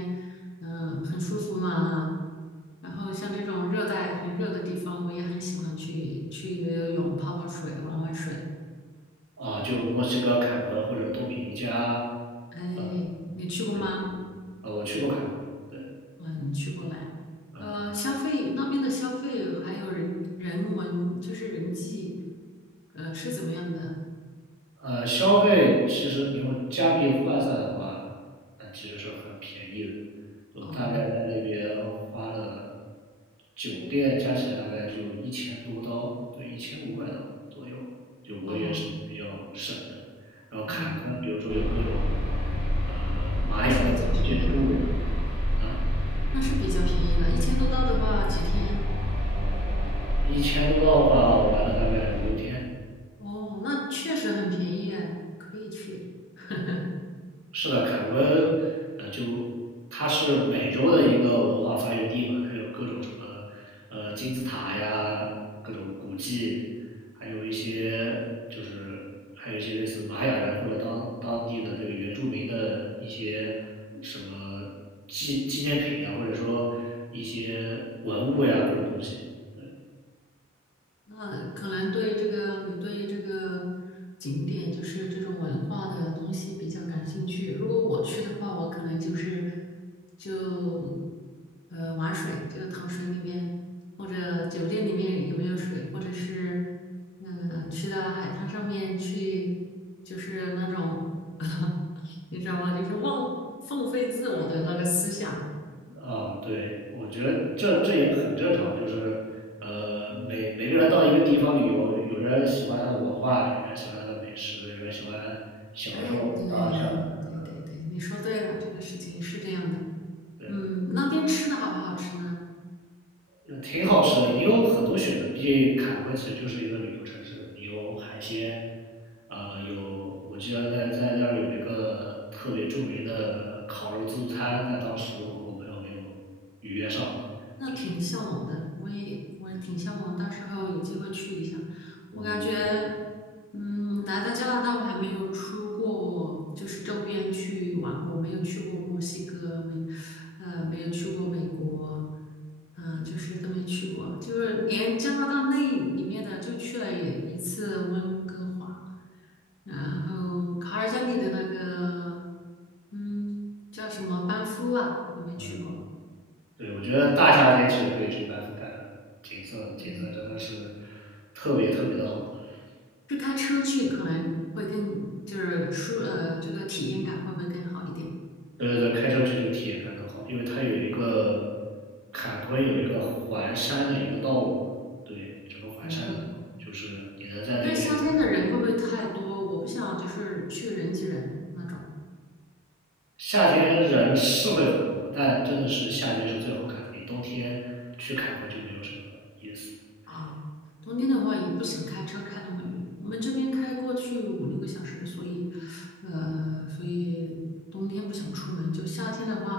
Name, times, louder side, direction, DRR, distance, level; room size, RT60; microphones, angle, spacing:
voice 1, 0.0-2.1 2.8-8.4 12.5-14.1 16.2-17.1 17.6-22.1 22.9-24.0 30.7-31.0 38.5-38.9 40.7-41.0 43.6-43.9 44.2-44.6 46.3-48.8 53.2-55.1 55.4-56.0 56.4-56.8 81.1-83.6 84.2-89.6 90.2-91.0 91.7-93.5 94.0-96.6 97.2-99.5 100.1-101.0 101.4-101.7 102.0-103.3 103.6-105.4 115.9-119.8 120.5-122.4 137.6-142.9 143.5-152.1 152.8-158.8 159.7-162.2 162.9-163.4 163.7-165.8 169.8-170.1 173.1-178.1 185.8-186.3 187.6-191.8 200.1-200.4 200.9-207.4 207.7-209.5, left 1 dB, 55° left, 0 dB, 0.5 m, -30 dB
voice 2, 9.4-12.0 12.8-12.9 13.7-13.8 14.6-15.4 15.7-15.8 17.5-17.7 24.8-28.0 28.6-29.9 30.5-32.7 33.6-37.3 37.5-37.8 38.2-38.8 39.1-40.0 40.5-42.1 42.9-44.0 44.2-44.8 45.6-45.8 50.2-52.6 57.5-59.4 59.9-65.3 65.6-66.6 67.2-68.2 68.5-69.0 69.4-73.7 73.9-74.7 75.1-79.2 79.6-79.7 105.9-109.2 109.6-115.3 115.7-117.6 120.4-120.5 123.4-128.6 129.3-136.1 136.6-137.1 137.7-137.8 142.1-142.5 165.3-165.6 166.6-168.9 169.2-171.1 171.3-172.2 178.6-181.4 182.1-184.6 185.1-186.1 186.6-187.9 193.2-198.9 199.4-199.7 200.9-201.0, right 1 dB, 90° right, -3 dB, 0.8 m, -27 dB
sound 1, 41.5-52.3, equal, 30° right, 0.7 m, -26 dB
4.1 x 2.1 x 2.5 m, 1.5 s
head